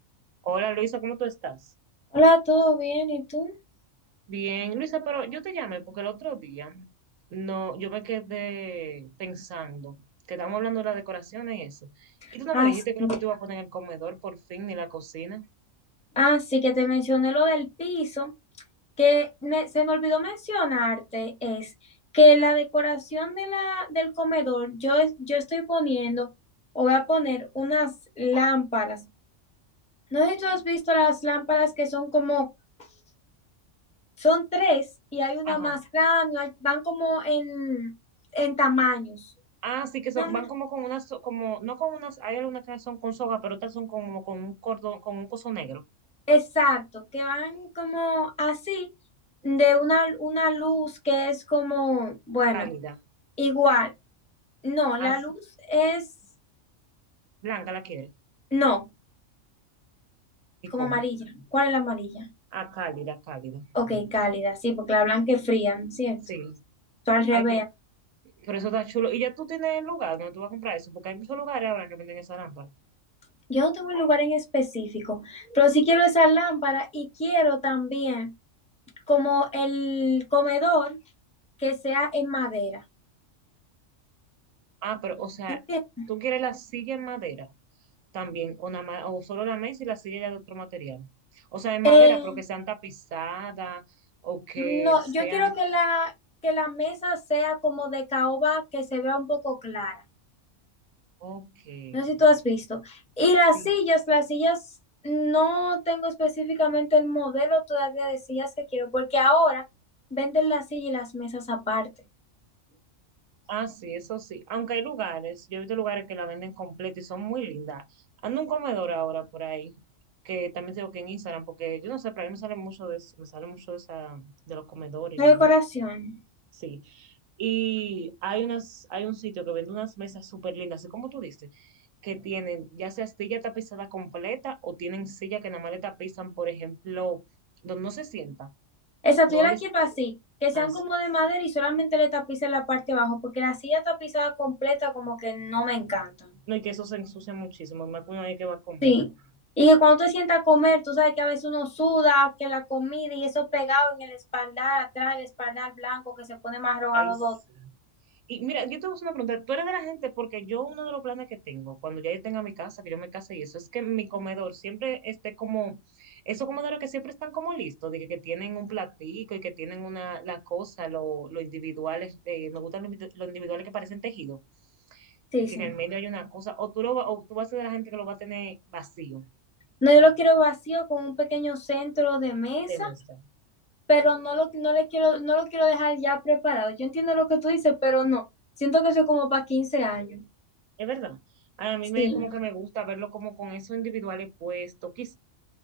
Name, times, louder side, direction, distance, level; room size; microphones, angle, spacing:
voice 1, 0.4-1.6 4.3-6.9 7.3-10.0 10.3-15.4 35.5-35.8 39.6-45.8 52.5-53.0 55.0-55.2 57.4-58.1 60.6-61.0 62.5-63.6 66.3-66.6 67.3-67.6 68.4-72.7 84.8-85.6 86.1-87.5 88.1-91.1 91.3-93.8 94.2-95.5 101.2-102.1 103.5-103.7 113.5-117.8 118.2-119.8 120.2-125.5 126.5-131.7 132.0-137.2 137.6-138.5 139.3-139.6 140.5-140.8 146.5-148.9 156.9-157.2 157.6-157.7 158.3-174.4 174.9-175.1 175.4-179.3 182.7-183.2 190.8-191.2 191.6-195.2, right 8 dB, 90° right, 1.0 m, -33 dB
voice 2, 2.1-3.5 12.5-13.2 16.2-18.3 19.0-21.7 22.1-26.3 26.7-29.1 30.1-32.5 34.2-34.8 35.1-37.9 38.3-39.3 40.2-40.4 46.3-48.9 49.4-52.7 53.4-53.9 54.6-55.3 55.7-56.0 58.5-58.9 60.7-62.3 63.7-66.3 67.1-67.6 73.5-78.3 79.1-81.0 81.6-82.8 85.5-86.1 91.8-92.4 94.6-96.1 96.4-100.0 101.9-104.6 105.0-109.6 110.1-111.9 125.2-126.2 139.0-140.1 140.4-146.3 148.8-149.1 149.6-157.3 175.3-175.7 179.8-182.9 183.9-188.2 188.6-190.3 192.0-192.2, left 1 dB, 5° left, 0.7 m, -23 dB
2.6 x 2.4 x 2.4 m
omnidirectional pair, 1.3 m